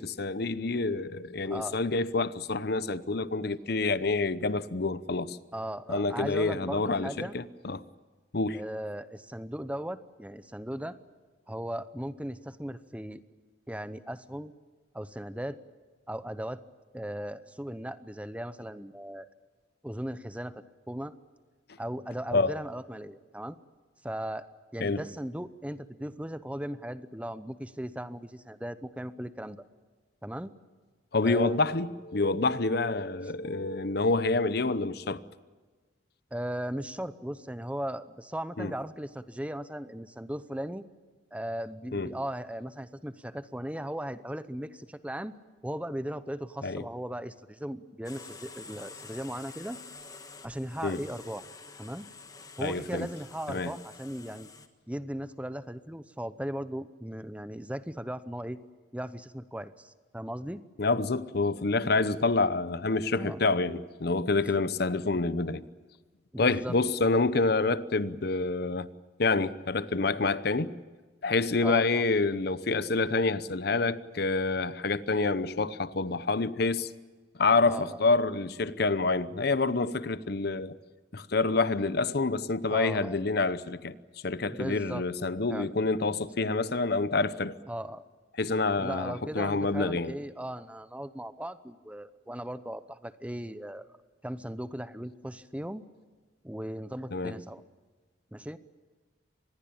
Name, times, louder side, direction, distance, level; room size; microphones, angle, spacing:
voice 1, 0.0-5.4 5.9-7.8 8.3-8.6 22.3-22.5 24.8-25.0 31.1-35.2 38.6-38.7 41.9-42.1 46.6-46.8 50.8-51.0 52.6-53.1 53.5-53.7 60.8-65.6 66.4-68.9 69.2-70.8 71.2-76.9 77.4-80.8 81.1-83.9 84.2-87.5 88.4-90.1 97.1-97.3, left 3 dB, 55° left, 0.8 m, -27 dB
voice 2, 1.4-1.8 5.5-7.4 8.5-11.0 11.5-13.2 13.7-14.5 14.9-15.6 16.1-16.6 16.9-19.3 19.8-21.1 21.8-23.6 24.0-24.5 24.7-29.6 30.2-30.5 31.2-31.6 36.3-40.8 41.3-45.3 45.6-49.8 50.4-51.4 51.8-52.1 52.6-54.5 54.9-58.6 58.9-60.6 63.1-63.4 66.3-66.7 71.6-72.0 75.1-75.4 77.7-77.9 82.7-83.2 84.5-85.0 85.5-85.7 87.7-88.1 88.8-93.9 94.2-95.8 96.4-97.6 98.3-98.6, right 1 dB, 5° right, 0.7 m, -37 dB
sound 1, 48.0-54.7, left 4 dB, 20° left, 1.5 m, -48 dB
26.0 x 21.0 x 8.7 m
head